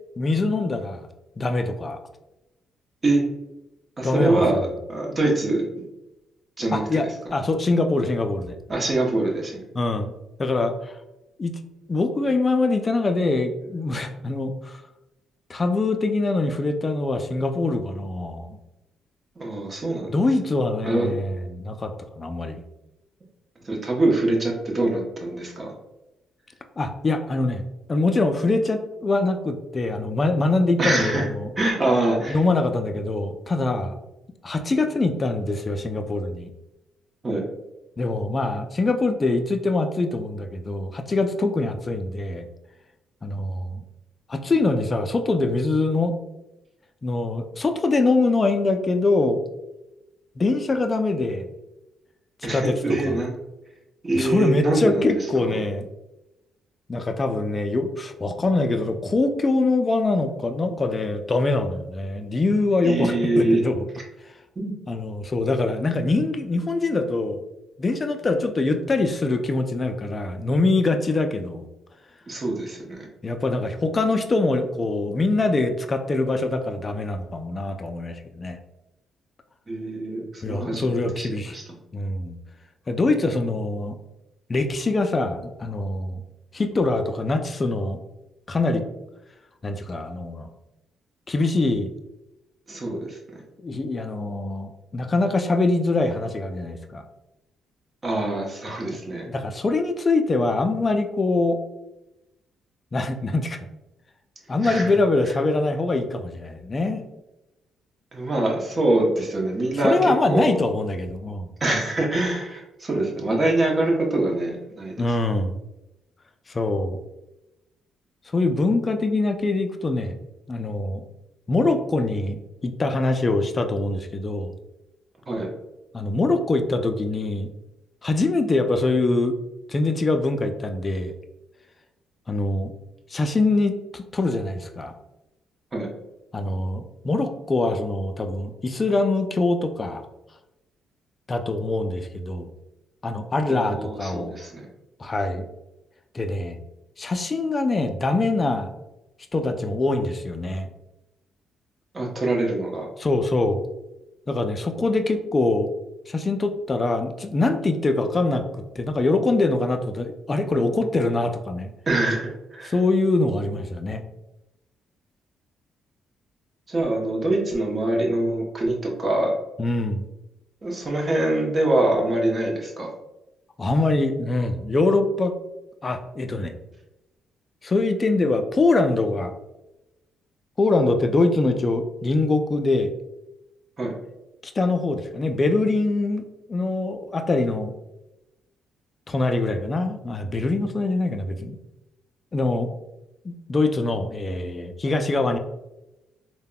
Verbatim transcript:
水飲んだらダメとか。え、あ、それはあドイツじゃなあ、くいや、てですか？あ、そう、シンガポール、シンガポールで。あ、シンガポールでしうん。だから、い僕が今までいた中で、あの、タブー的なのに触れたのはシンガポールかな。ああ、そうなんでドイすね。ツはあの、ね、なかったかな、あんまり。それタブー触れちゃってどうなったんですか？あ、いや、あのね、あのもちろん触れちゃわなくって、あの、ま、学んでいったんで、あの、あ飲まなかったんだけど、ただ、はちがつに行ったんですよ、シンガポールに。あ、はい。でもまあ、シンガポールっていつ行っても暑いと思うんだけど、はちがつ特に暑いんで、あの、暑いのにさ、外で水の、の、外で飲むのはいいんだけど、電車がダメで、地下鉄とえー、か。な、それえー、めっちゃなんでなんで結すか？構ね、なんか多分ね、よ、わかんないけど、公共の場なのか、なんかね、ダメなのよね。理由はよくわかんないけえど、あの、そう、だからなんか人間、日本人だと、電車乗ったらちょっとゆったりする気持ちになるから、飲みがちだけど、ー、そうですよね。やっぱなんか他の人もこう、みんなで使ってる場所だからダメなのかもなとは思いましたけどね。えー、いや、それは初それはめて知り厳しい。ました。うん。ドイツはその、歴史がさ、あの、ヒトラーとかナチスのかなり、なんていうか、あの、厳しそうですね。い、ひあの、なかなか喋りづらい話があるじゃないですか。ああ、そうですね。だからそれについてはあんまりこう、なん、なんていうか、あんまりベラベラ喋らない方がいいかもしれないよね。まあ、そうですよね。みんなそれはあんまないと結構、は思うんだけども。そうですね。話題に上がることがね、ないでうん。すよね。うん。そう。そういう文化的な系でいくとね、あの、モロッコに行った話をしたと思うんですけど、はい。あの、モロッコ行った時に、初めてやっぱそういう全然違う文化行ったんで、あの、写真にと撮るじゃないですか。はい。あの、モロッコはその多分イスラム教とかだと思うんですけど、あの、アッラーとああ、そうでかを、すね。はい。でね、写真がね、ダメな人たちも多いんですよね。あ、取られるのが。そうそう。だからね、そこで結構写真撮ったら、ちょなんて言ってるか分かんなくって、なんか喜んでるのかなと思ったら、あれこれ怒ってるなとかね。そういうのがありましたね。じゃあ、あの、ドイツの周りの国とか、うん。その辺ではあまりないですか？あんまり、うん。ヨーロッパ、あ、えっとね、そういう点では、ポーランドが、ポーランドってドイツの一応隣国で、はい。北の方ですかね、ベルリンのあたりの隣ぐらいかな。あ、ベルリンの隣じゃないかな、別に。でも、ドイツの、えー東側に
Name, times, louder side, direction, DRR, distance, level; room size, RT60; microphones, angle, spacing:
voice 1, 0.2-1.1 1.4-2.0 4.0-4.6 6.7-8.6 9.7-10.1 10.4-11.0 11.4-11.6 11.9-14.8 15.5-18.6 20.1-22.6 26.8-31.5 32.3-34.0 34.4-36.5 38.0-42.5 43.2-43.8 44.3-46.2 47.0-49.4 50.4-51.5 52.5-53.2 54.2-55.9 56.9-63.8 64.9-67.4 67.8-71.7 73.2-78.6 80.4-81.6 81.9-82.4 82.9-84.0 84.5-86.2 86.5-88.0 88.5-88.8 89.6-90.5 91.3-91.9 93.6-97.0 99.3-101.6 102.9-103.7 104.5-107.0 109.8-111.5 115.0-115.6 116.5-117.0 118.3-120.2 120.5-121.1 121.5-124.5 125.9-127.5 128.0-129.4 129.7-131.1 132.3-132.7 133.1-134.9 136.3-140.0 141.3-142.5 143.0-144.3 145.0-145.5 146.1-146.6 147.0-148.7 149.3-150.7 153.0-153.6 154.3-155.7 156.1-158.4 158.8-161.7 162.6-164.0 169.6-170.1 173.6-175.4 175.8-176.5 177.6-179.3 180.6-182.9 184.4-187.7 189.1-191.6 192.3-192.7 193.2-195.4, left 2 dB, 30° left, 7 dB, 0.3 m, -23 dB
voice 2, 4.0-4.6 4.9-5.7 6.6-6.8 8.7-9.6 19.4-20.1 20.8-21.1 23.6-25.7 30.8-31.3 31.6-32.4 37.2-37.4 52.4-53.3 54.0-55.5 62.8-63.6 64.6-64.7 72.3-73.1 79.7-80.9 81.2-81.3 81.5-81.6 92.7-93.2 98.0-99.3 104.6-104.9 108.1-110.0 110.3-110.5 111.6-114.5 114.8-114.9 125.3-125.5 135.7-135.9 143.5-144.7 151.9-152.9 161.9-162.7 166.7-169.3 170.6-172.9 183.8-183.9, right 2 dB, 30° right, -1 dB, 0.8 m, -24 dB
3.5 x 2.1 x 2.2 m, 0.95 s
cardioid pair, 90°, 0 cm